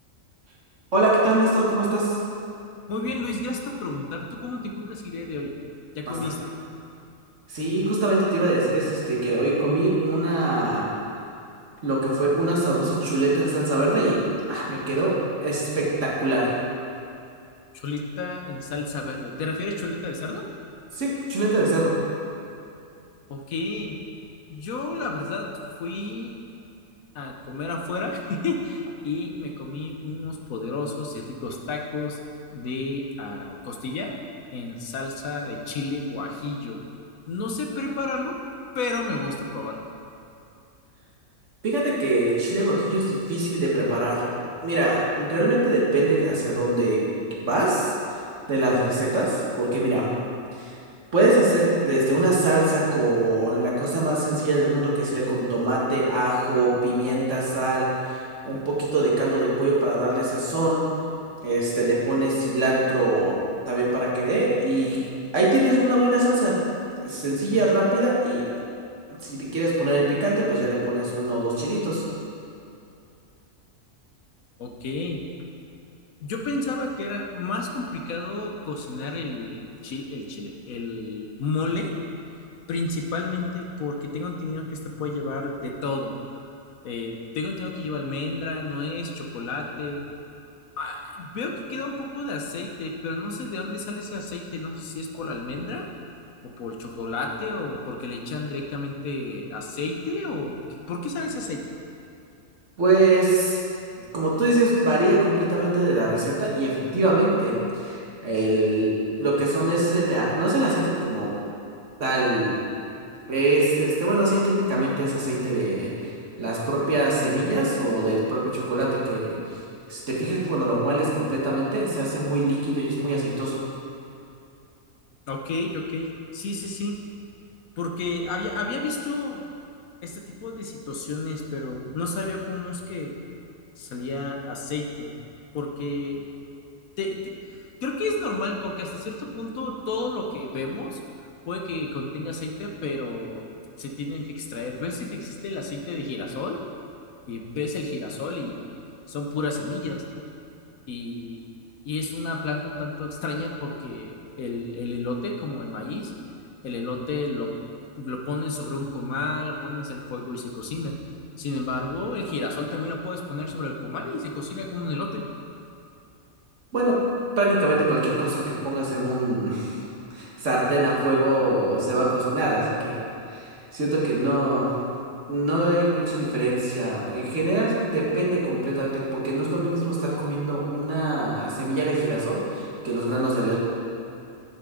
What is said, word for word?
Hola, ¿qué tal, Néstor? ¿Cómo estás? Muy bien, Luis, ya hasta preguntar, ¿tú cómo te encuentras el día de hoy? ¿Ya comiste? Bastante. Sí, justamente te iba a decir eso, este, que hoy comí una, lo que fue una sabrosa chuleta en salsa verde y ah, me quedó espectacular. Cholita en salsa verde. ¿Te refieres cholita de cerdo? Sí, chuleta de cerdo. Ok. Yo, la verdad, fui a comer afuera y me comí unos poderosos y ricos tacos de ah, costilla en salsa de chile guajillo. No sé prepararlo, pero me gusta probarlo. Fíjate que el chile guajillo es difícil de preparar. Mira, realmente depende de hacia dónde vas, de las recetas, porque mira, puedes hacer desde una salsa con la cosa más sencilla del mundo que sería con tomate, ajo, pimienta, sal, un poquito de caldo de pollo para darle sazón, este, le pones cilantro también para que dé y ahí tienes una buena salsa, sencilla, rápida y si te quieres poner el picante pues ya le pones uno o dos chilitos. Ok. Yo pensaba que era más complicado cocinar el chile, el chile, el mole, principalmente porque tengo entendido que este puede llevar de todo. Eh, tengo entendido que lleva almendra, nuez, chocolate. Ah, veo que queda un poco de aceite, pero no sé de dónde sale ese aceite. No sé si es por almendra o por chocolate o porque le echan directamente aceite o ¿por qué sale ese aceite? Pues, como tú dices, varía completamente de la receta y efectivamente el, lo que son es, no es el aceite como tal, es, este, bueno, sí, técnicamente es aceite de las propias semillas o del propio chocolate que, si te fijas, cuando lo mueles completamente se hace muy líquido y es muy aceitoso. Ok, ok, sí, sí, sí, porque había, había visto este tipo de situaciones, pero no sabía cómo es que salía aceite, porque te, te, creo que es normal, porque hasta cierto punto todo lo que vemos puede que contenga aceite, pero se tienen que extraer. Ves que existe el aceite de girasol y ves el girasol y son puras semillas y, y es una planta un tanto extraña porque el, el elote, como el maíz, el elote lo, lo pones sobre un comal, pones el fuego y se cocina. Sin embargo, el girasol también lo puedes poner sobre el comal y se cocina como un elote. Bueno, prácticamente cualquier cosa que pongas en un sartén a fuego se va a cocinar, así que siento que no, no hay mucha diferencia. En general depende completamente, porque no es lo mismo estar comiendo una semilla de girasol que los granos de elote.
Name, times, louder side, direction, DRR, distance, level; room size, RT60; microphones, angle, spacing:
voice 1, 0.9-2.2 6.1-6.3 7.5-10.9 11.8-14.2 14.5-15.1 15.4-16.6 20.9-21.9 41.6-44.3 44.6-47.0 47.4-47.9 48.5-50.1 50.5-50.7 51.1-60.9 61.4-63.3 63.7-65.1 65.3-66.6 67.0-68.4 69.2-72.0 102.8-103.6 104.1-108.9 109.2-111.3 112.0-112.5 113.3-115.9 116.4-119.4 119.9-123.6 166.7-167.0 167.4-169.7 170.1-173.0 173.3-174.7 175.3-183.6, right 2 dB, 60° right, -5 dB, 1.8 m, -23 dB
voice 2, 2.9-5.5 5.9-6.5 17.7-20.4 23.3-24.0 24.5-25.5 25.8-26.3 27.1-32.2 32.5-34.1 34.5-36.8 37.3-38.4 38.7-39.8 74.6-75.2 76.2-81.9 82.7-86.4 86.8-90.0 90.8-95.9 96.4-100.6 100.9-101.6 125.3-127.0 127.8-129.4 130.0-133.2 133.8-135.1 135.5-136.2 137.0-141.0 141.5-143.5 143.8-146.6 147.3-148.6 149.1-150.0 150.9-151.4 151.8-156.1 156.6-157.5 158.0-160.9 161.4-165.2, left 3 dB, 85° left, 2 dB, 1.3 m, -31 dB
9.1 x 7.1 x 3.8 m, 2.6 s
omnidirectional pair, 1.4 m